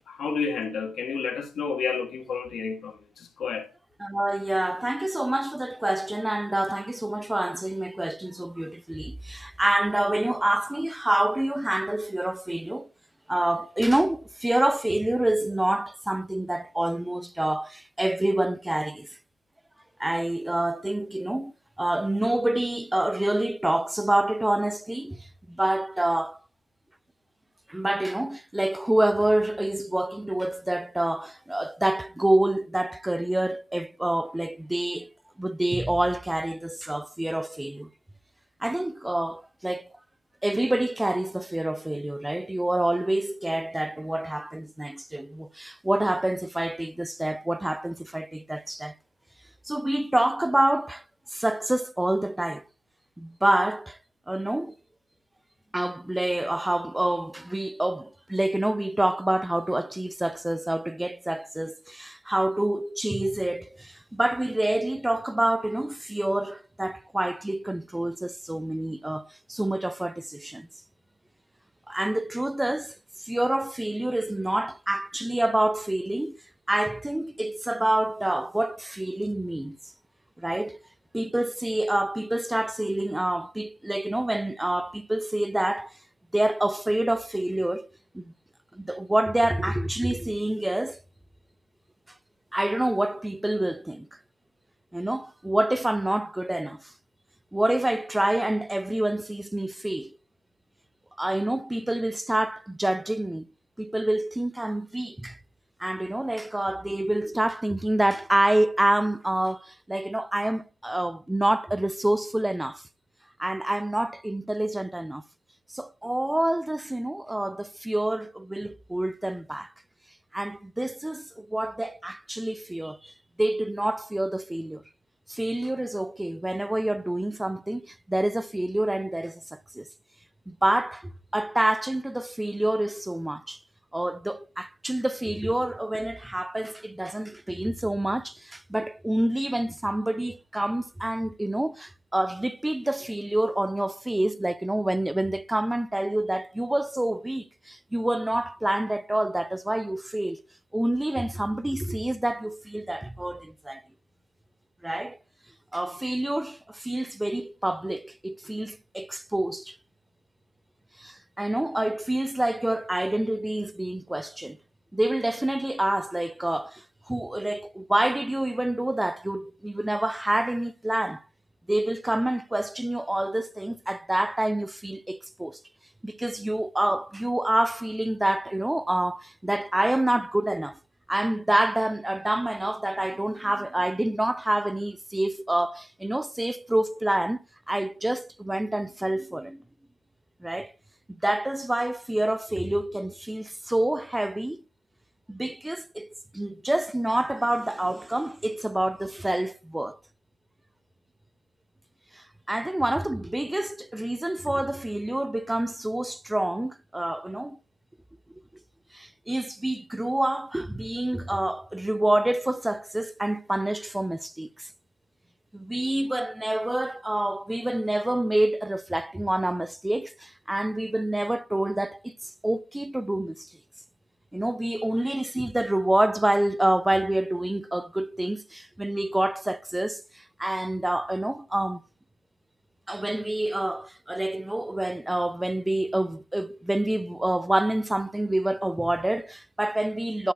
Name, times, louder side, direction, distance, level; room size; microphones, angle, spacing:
voice 1, 0.1-3.7, left 5 dB, 60° left, 1.5 m, -30 dB
voice 2, 4.0-12.9 13.3-19.1 20.0-21.5 21.8-26.4 27.7-35.1 35.4-37.9 38.6-39.9 40.4-48.9 49.7-51.0 51.3-52.6 53.2-54.0 54.3-54.7 55.7-70.7 71.9-73.0 73.2-76.4 76.7-79.8 80.4-80.8 81.1-85.9 86.3-87.9 88.1-88.3 88.7-91.0 92.5-94.1 94.9-96.9 97.5-100.1 101.2-103.5 103.8-105.4 105.8-112.8 113.4-115.2 115.7-119.7 120.3-124.8 125.3-129.9 130.5-133.6 133.9-150.4 150.7-153.8 154.8-155.2 155.7-159.8 161.0-164.6 164.9-171.2 171.7-175.6 176.0-180.8 181.1-187.4 187.7-189.6 190.4-190.7 191.1-194.6 195.3-196.1 196.3-200.0 202.1-207.6 208.9-214.7 215.5-222.1 222.4-223.5 224.3-231.8 232.9-240.3, right 1 dB, 10° right, 0.4 m, -27 dB
11.5 x 6.8 x 2.3 m
cardioid pair, 90°, 0 cm